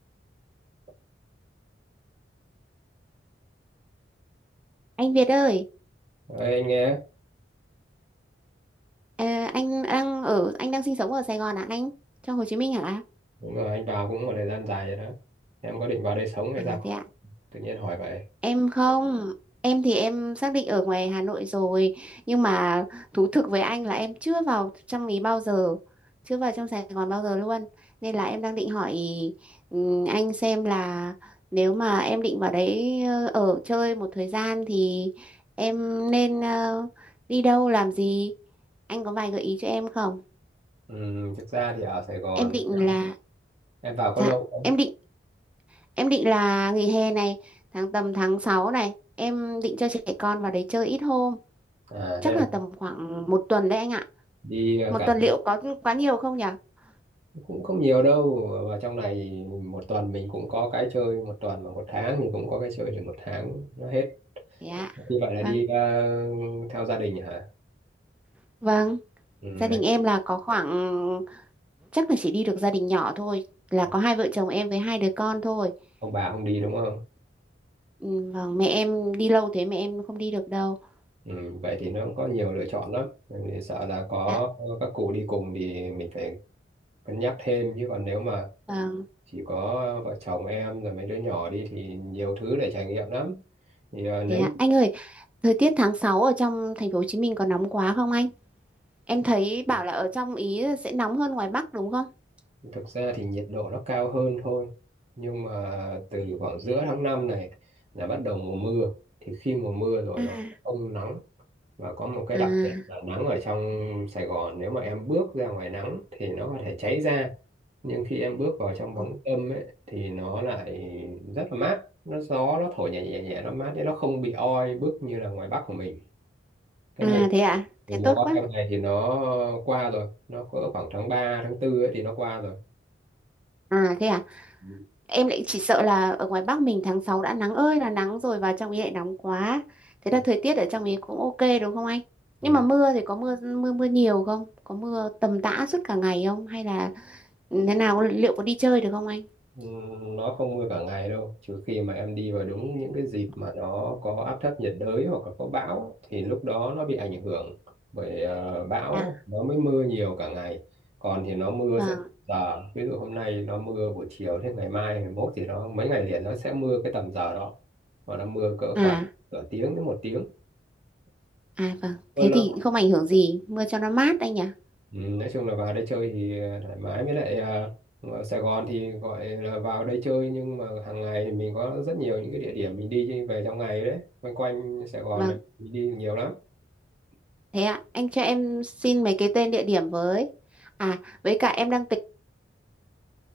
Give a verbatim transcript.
Anh Việt ơi, Đây, anh nghe. ờ, anh đang ở anh đang sinh sống ở Sài Gòn à anh? Trong Hồ Chí Minh hả? Đúng rồi, anh vào cũng một thời gian dài rồi đó. Em có định vào đây sống hay À thế sao? ạ. Tự nhiên hỏi vậy. Em không, em thì em xác định ở ngoài Hà Nội rồi, nhưng mà thú thực với anh là em chưa vào trong ý bao giờ, chưa vào trong Sài Gòn bao giờ luôn. Nên là em đang định hỏi ừm, anh xem là nếu mà em định vào đấy ờ, ở chơi một thời gian thì em nên ờ, đi đâu làm gì? Anh có vài gợi ý cho em không? Ừm, thực ra thì ở Sài Em Gòn định em, là em vào có Dạ, lâu không? em định em định là nghỉ hè này, tháng tầm tháng sáu này, em định cho trẻ con vào đấy chơi ít hôm, À, thế chắc là là tầm khoảng một tuần đấy anh ạ. đi ờ, Một cả tuần liệu có quá nhiều không nhỉ? cũng không nhiều đâu. Vào trong này một tuần mình cũng có cái chơi một tuần, và một tháng mình cũng có cái chơi được một tháng nó hết. Dạ, Như vậy là vâng, đi ờ, theo gia đình hả? vâng. Gia đình Ừ. em là có khoảng chắc là chỉ đi được gia đình nhỏ thôi, là có hai vợ chồng em với hai đứa con thôi. Ông bà không đi đúng không? Ừ, vâng, mẹ em đi lâu thế mẹ em không đi được đâu. Ừ, vậy thì nó cũng có nhiều lựa chọn lắm. Mình sợ là Dạ, có các cụ đi cùng thì mình phải cân nhắc thêm, chứ còn nếu mà vâng, chỉ có vợ chồng em rồi mấy đứa nhỏ đi thì nhiều thứ để trải nghiệm lắm. Thì à, thế nếu ạ. Anh ơi, thời tiết tháng sáu ở trong thành phố Hồ Chí Minh có nóng quá không anh? Em thấy bảo là ở trong Ý sẽ nóng hơn ngoài Bắc đúng không? thực ra thì nhiệt độ nó cao hơn thôi, nhưng mà từ khoảng giữa tháng năm này là bắt đầu mùa mưa. Thì khi mùa mưa rồi À, nó không nắng, và có một cái à, đặc biệt là nắng ở trong Sài Gòn, nếu mà em bước ra ngoài nắng thì nó có thể cháy da, nhưng khi em bước vào trong ồ, bóng râm ấy thì nó lại rất là mát, nó gió nó thổi nhẹ nhẹ nhẹ, nó mát chứ nó không bị oi bức như là ngoài Bắc của mình. Cái mùa à thế ạ, mùa thế tốt mùa oi quá. trong này thì nó qua rồi, nó cỡ khoảng tháng ba tháng tư ấy thì nó qua rồi. À thế à, Ừ. em lại chỉ sợ là ở ngoài Bắc mình tháng sáu đã nắng ơi là nắng rồi vào trong Ý lại nóng quá. Thế là thời tiết ở trong Ý cũng ok đúng không anh? Nhưng mà Ừ. mưa thì có mưa mưa mưa nhiều không? Có mưa tầm tã suốt cả ngày không? Hay là thế nào liệu có đi chơi được không anh? Ừ, nó không mưa cả ngày đâu, trừ khi mà em đi vào đúng những cái dịp mà nó có áp thấp nhiệt đới hoặc là có bão thì lúc đó nó bị ảnh hưởng bởi ờ, bão ấy, À, nó mới mưa nhiều cả ngày. Còn thì nó mưa sẽ vâng, giờ, ví dụ hôm nay nó mưa buổi chiều, thế ngày mai ngày mốt thì nó mấy ngày liền nó sẽ mưa cái tầm giờ đó, và nó mưa cỡ khoảng à, nửa tiếng đến một tiếng. à vâng. Mưa Thế thì nó không ảnh hưởng gì, mưa cho nó mát anh nhỉ? ừ, nói chung là vào đây chơi thì thoải mái. Với lại ờ, ở Sài Gòn thì gọi là vào đây chơi, nhưng mà hàng ngày thì mình có rất nhiều những cái địa điểm mình đi về trong ngày đấy, quanh quanh Sài Gòn này Vâng. mình đi nhiều lắm. Thế ạ, anh cho em xin mấy cái tên địa điểm với. À, với cả em đang tính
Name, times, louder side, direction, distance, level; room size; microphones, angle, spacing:
voice 1, 5.0-5.6 9.2-11.9 12.3-13.0 16.6-17.0 18.4-19.3 19.6-25.8 26.3-27.7 28.0-29.3 29.7-35.3 35.6-36.9 37.3-38.3 38.9-40.2 42.4-43.1 44.2-44.3 44.6-44.9 46.0-47.4 47.7-51.4 52.2-54.0 54.9-56.6 64.6-64.9 65.4-65.6 68.6-69.0 69.6-71.4 71.9-73.4 73.7-75.7 78.0-80.8 84.3-84.4 88.7-89.0 94.3-98.3 99.1-102.1 110.2-110.5 112.3-112.8 127.0-127.6 128.0-128.4 133.7-134.5 135.1-139.6 140.1-142.0 142.4-147.2 147.5-149.3 158.9-159.1 161.8-162.0 168.8-169.1 171.6-174.5 185.1-185.4 187.5-190.3 190.8-192.0, right 1 dB, 5° right, 0.4 m, -25 dB
voice 2, 6.3-7.0 13.4-15.2 15.6-17.0 17.5-18.2 40.9-42.8 43.8-44.7 51.9-52.4 54.4-55.3 57.5-64.1 65.1-67.5 69.4-69.8 76.0-77.0 81.2-86.4 87.1-88.5 89.3-93.4 93.9-94.5 102.6-104.7 105.2-107.5 107.9-108.9 109.2-110.4 110.6-111.2 111.8-117.3 117.8-126.0 127.0-127.2 127.9-132.6 134.6-134.8 140.1-140.2 142.4-142.6 149.6-157.5 157.9-160.6 161.0-162.0 162.3-167.5 168.1-169.0 169.3-170.3 172.2-172.4 174.9-177.7 178.0-186.4, right 1 dB, 35° right, 0.7 m, -29 dB
5.0 x 2.6 x 2.4 m
head